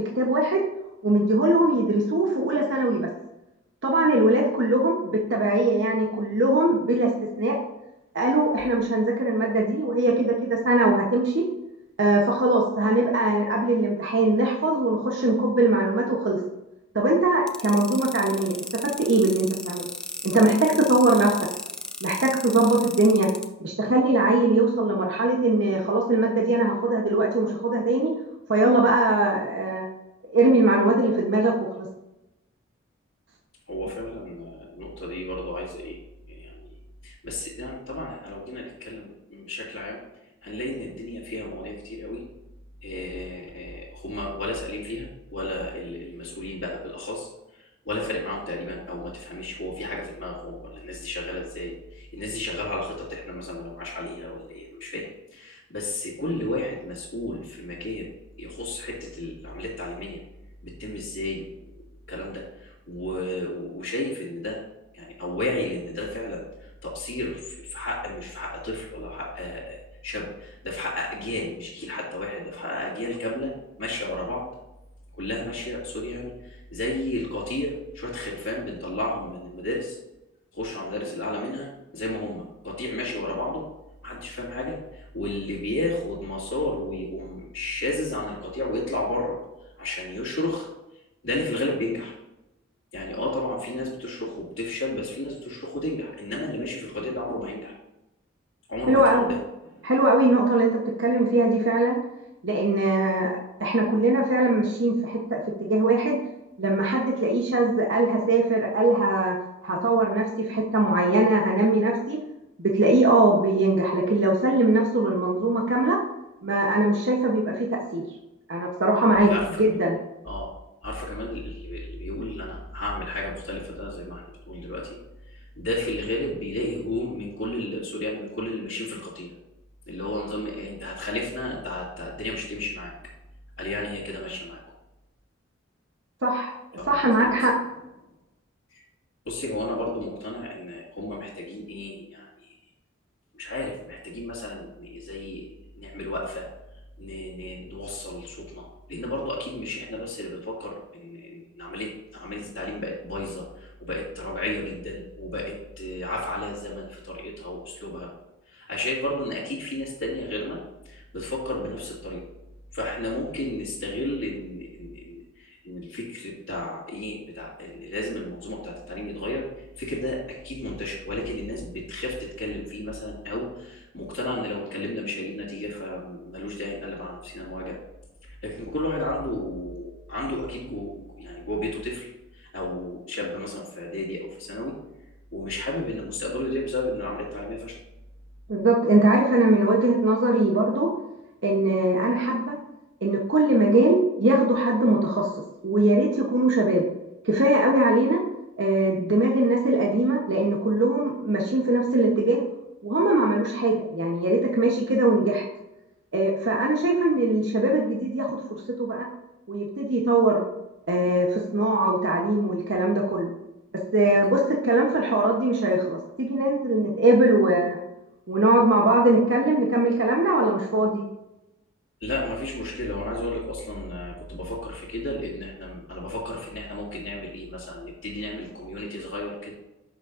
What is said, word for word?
كتاب واحد ومديهولهم يدرسوه في اولى ثانوي بس. طبعا الولاد كلهم بالتبعيه يعني كلهم بلا استثناء قالوا احنا مش هنذاكر الماده دي وهي كده كده سنه وهتمشي، آه فخلاص هنبقى قبل الامتحان نحفظ ونخش نكب المعلومات وخلص. طب انت كمنظومه تعليميه استفدت ايه باللي انت بتعمله؟ انت محتاج تطور نفسك، محتاج تظبط الدنيا، مش تخلي العيل يوصل لمرحله ان خلاص الماده دي انا هاخدها دلوقتي ومش هاخدها تاني فيلا بقى آه ارمي المعلومات اللي في دماغك وخلص. هو فعلا النقطة دي برضه عايزة إيه يعني، بس يعني طبعا إحنا لو جينا نتكلم بشكل عام هنلاقي إن الدنيا فيها مواضيع كتير قوي هم ولا سائلين فيها ولا المسؤولين بقى بالأخص ولا فارق معاهم تقريبا، أو ما تفهميش هو في حاجة في دماغهم ولا الناس دي شغالة إزاي، الناس دي شغالة على خطط إحنا مثلا ما نوعاش عليها ولا إيه، مش فاهم. بس كل واحد مسؤول في مكان يخص حتة العمليات التعليمية بتتم إزاي الكلام ده، وشايف ان ده يعني او واعي ان ده فعلا تقصير في حق، مش في حق طفل ولا حق شاب، ده في حق اجيال، مش جيل حتى واحد، ده في حق اجيال كامله ماشيه ورا بعض كلها ماشيه سوري يعني زي القطيع، شويه خرفان بنطلعهم من المدارس خش على المدارس الاعلى منها زي ما هم قطيع ماشي ورا بعضه محدش فاهم حاجه، واللي بياخد مسار ويقوم شاذز عن القطيع ويطلع بره عشان يشرخ ده اللي في الغالب بينجح. يعني اه طبعا في ناس بتشرخ وبتفشل، بس في ناس بتشرخ وتنجح، انما اللي ماشي في القضيه ده عمره ما ينجح. حلو قوي حلو قوي النقطه اللي انت بتتكلم فيها دي فعلا، لان احنا كلنا فعلا ماشيين في حته في اتجاه واحد. لما حد تلاقيه شاذ قال هسافر، قال هطور نفسي في حته معينه، هنمي نفسي، بتلاقيه اه بينجح. لكن لو سلم نفسه للمنظومه كامله ما انا مش شايفه بيبقى فيه تاثير. انا بصراحه معاك جدا. اه عارفه كمان اللي بيقول انا هعمل حاجه مختلفه ده زي ما احنا بنقول دلوقتي، ده في الغالب بيلاقي هجوم من كل السوريان، من كل اللي ماشيين في القطيع، اللي هو نظام ايه انت هتخالفنا، انت الدنيا مش هتمشي معاك، قال يعني هي كده ماشيه معاكم. صح صح معاك حق. بصي هو انا برضو مقتنع ان هم محتاجين ايه يعني، مش عارف، محتاجين مثلا زي نعمل وقفه نوصل صوتنا، لان برضو اكيد مش احنا بس اللي بنفكر ان عمليه عمليه التعليم بقت بايظه وبقت رجعيه جدا وبقت عاف عليها الزمن في طريقتها واسلوبها. انا شايف برضو ان اكيد في ناس تانية غيرنا بتفكر بنفس الطريقه، فاحنا ممكن نستغل ان ان الفكر بتاع ايه بتاع ان لازم المنظومه بتاعت التعليم يتغير، الفكر ده اكيد منتشر ولكن الناس بتخاف تتكلم فيه مثلا، او مقتنع ان لو اتكلمنا مش هيجيب نتيجه فمالوش داعي نقلب على نفسنا مواجهه. لكن كل واحد عنده عنده اكيد جوه يعني جوه بيته طفل او شاب مثلا في اعدادي او في ثانوي ومش حابب ان مستقبله يضيع بسبب ان العمليه التعليميه فشلت. بالظبط. انت عارف انا من وجهه نظري برضو ان انا حابه ان كل مجال ياخدوا حد متخصص، ويا ريت يكونوا شباب. كفايه قوي علينا دماغ الناس القديمه لان كلهم ماشيين في نفس الاتجاه وهم ما عملوش حاجه، يعني يا ريتك ماشي كده ونجحت. فانا شايفه ان الشباب الجديد ياخد فرصته بقى ويبتدي يطور في صناعه وتعليم والكلام ده كله. بس بص الكلام في الحوارات دي مش هيخلص، تيجي ننزل نتقابل و... ونقعد مع بعض نتكلم نكمل كلامنا ولا مش فاضي؟ لا مفيش مشكله، وانا عايز اقول لك اصلا كنت بفكر في كده، لان احنا انا بفكر في ان احنا ممكن نعمل ايه، مثلا نبتدي نعمل كوميونتي صغير كده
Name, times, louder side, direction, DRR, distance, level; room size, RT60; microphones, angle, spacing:
voice 1, 0.1-0.6 1.0-3.1 3.8-7.1 7.4-7.6 8.1-11.4 12.0-16.4 16.9-18.6 18.8-19.9 20.2-21.3 22.0-23.3 23.6-28.1 28.5-29.8 30.3-31.9 98.9-99.2 99.8-102.0 102.4-106.2 106.6-109.3 109.6-112.2 112.6-116.0 116.4-117.7 117.9-118.0 118.5-119.3 119.6-120.0 136.2-136.6 136.9-137.6 188.5-190.9 191.4-192.6 193.0-195.3 195.6-196.8 197.2-198.2 198.6-202.4 202.8-205.4 206.1-208.4 208.8-209.1 209.5-210.4 210.9-213.3 213.9-217.8 218.3-221.0, right 2 dB, 70° right, 0 dB, 1.0 m, -21 dB
sound 1, 17.5-23.4, left 2 dB, 5° left, 0.4 m, -35 dB
voice 2, 33.7-36.0 36.3-36.7 37.0-40.0 40.4-42.2 42.8-58.1 58.4-60.2 60.6-61.5 62.1-64.6 64.9-73.5 73.8-74.4 75.1-80.0 80.5-83.6 84.0-89.4 89.8-90.7 91.2-92.2 92.9-97.7 98.7-99.9 119.3-119.6 120.2-120.5 120.8-125.0 125.3-129.3 129.9-132.9 133.6-134.6 136.8-137.4 138.7-138.8 139.3-142.3 143.3-146.5 147.0-158.1 158.5-160.6 160.8-162.2 162.7-177.8 178.2-184.8 185.3-187.8 222.0-229.6, left 1 dB, 75° left, -8 dB, 2.1 m, -33 dB
10.5 x 6.3 x 2.6 m, 0.92 s
head